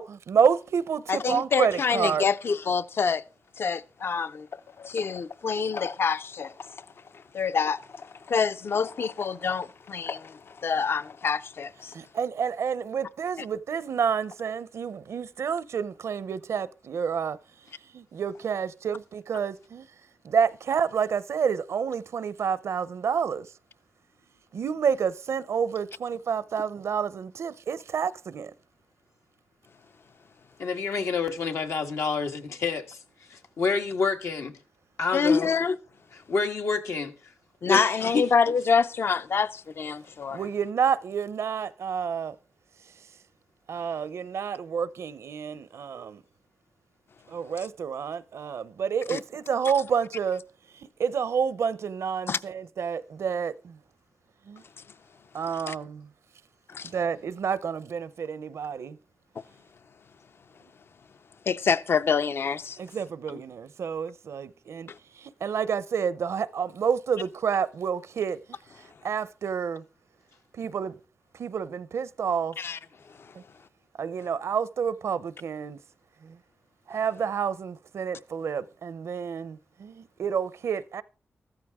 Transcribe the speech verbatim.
most people tip I think on they're credit trying card. to get people to to um to claim the cash tips through that, because most people don't claim the um cash tips. And and, and with this with this nonsense, you you still shouldn't claim your tax your uh your cash tips, because that cap, like I said, is only twenty-five thousand dollars. You make a cent over twenty-five thousand dollars in tips, it's taxed again. And if you're making over twenty-five thousand dollars in tips, where are you working? I don't mm-hmm. know. Where are you working? Not in anybody's restaurant, that's for damn sure. Well, you're not, you're not, uh, uh, you're not working in um, a restaurant, uh, but it, it's it's a whole bunch of, it's a whole bunch of nonsense that that, um, that is not going to benefit anybody. Except for billionaires. Except for billionaires. So it's like, and and like I said, the uh, most of the crap will hit after people have, people have been pissed off. Uh, you know, oust the Republicans, have the House and Senate flip, and then it'll hit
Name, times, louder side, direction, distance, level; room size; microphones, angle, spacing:
voice 1, 0.0-2.3 11.9-17.4 17.9-19.9 20.2-23.5 24.5-28.5 40.3-42.4 42.8-43.1 43.7-46.2 47.3-50.4 50.7-53.8 54.5-54.6 55.3-56.1 56.8-59.0 62.8-69.8 70.5-71.0 71.3-72.6 73.3-73.4 74.0-75.8 76.2-76.4 76.9-81.0, right 7 dB, 90° right, 0.7 m, -29 dB
voice 2, 1.1-3.2 3.6-4.5 4.8-6.8 7.3-11.9 35.1-35.8 37.6-40.4 49.1-49.2 52.3-52.4 55.7-55.8 56.7-56.9 61.5-62.8 64.9-65.0 72.6-72.8 73.2-73.3, left 5 dB, 55° left, 0.5 m, -26 dB
voice 3, 30.6-33.0 33.3-34.5 35.0-35.5 36.3-37.3 37.6-38.3 63.3-63.4, left 4 dB, 90° left, 1.7 m, -28 dB
14.0 x 13.5 x 3.6 m
wide cardioid pair, 125°, 5 cm